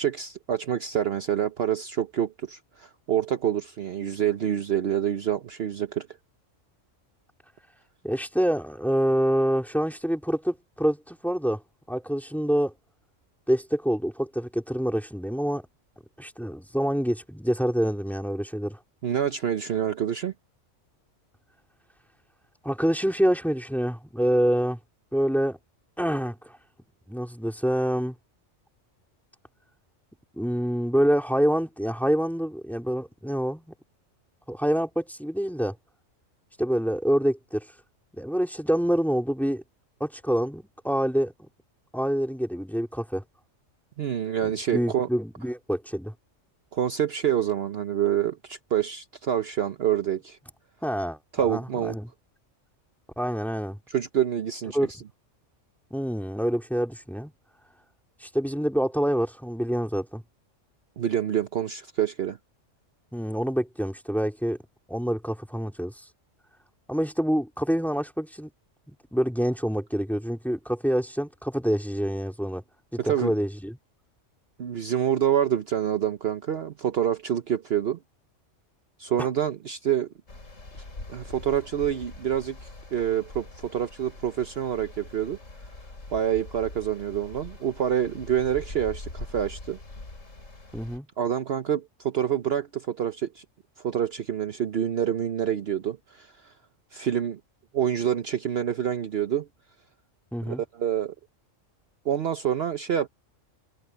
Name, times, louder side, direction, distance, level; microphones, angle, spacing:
voice 1, 0.0-6.1 19.0-20.3 44.0-45.1 46.7-50.4 51.3-52.0 53.9-55.0 61.0-62.4 73.0-73.3 74.6-78.0 79.0-80.1 81.1-85.4 86.1-89.8 91.2-93.4 93.8-96.5 96.9-97.4 97.7-99.5 100.5-101.1 102.0-103.1, right 9 dB, 55° right, 1.0 m, -27 dB
voice 2, 8.0-11.6 11.9-12.7 13.5-15.6 16.2-18.8 22.6-24.8 25.1-25.6 26.0-26.6 27.1-28.1 30.3-33.6 34.5-35.8 36.6-37.7 38.1-39.6 40.0-41.3 41.9-43.2 44.4-46.1 50.8-52.1 53.2-53.8 54.7-54.9 55.9-57.3 58.2-60.2 63.1-64.6 64.9-66.0 66.9-68.5 68.9-72.6 72.9-73.8 79.2-79.3 90.7-91.1 100.3-100.6, equal, ahead, 2.5 m, -26 dB
sound 1, 80.3-91.0, left 2 dB, 80° left, 4.0 m, -43 dB
omnidirectional pair, 1.3 m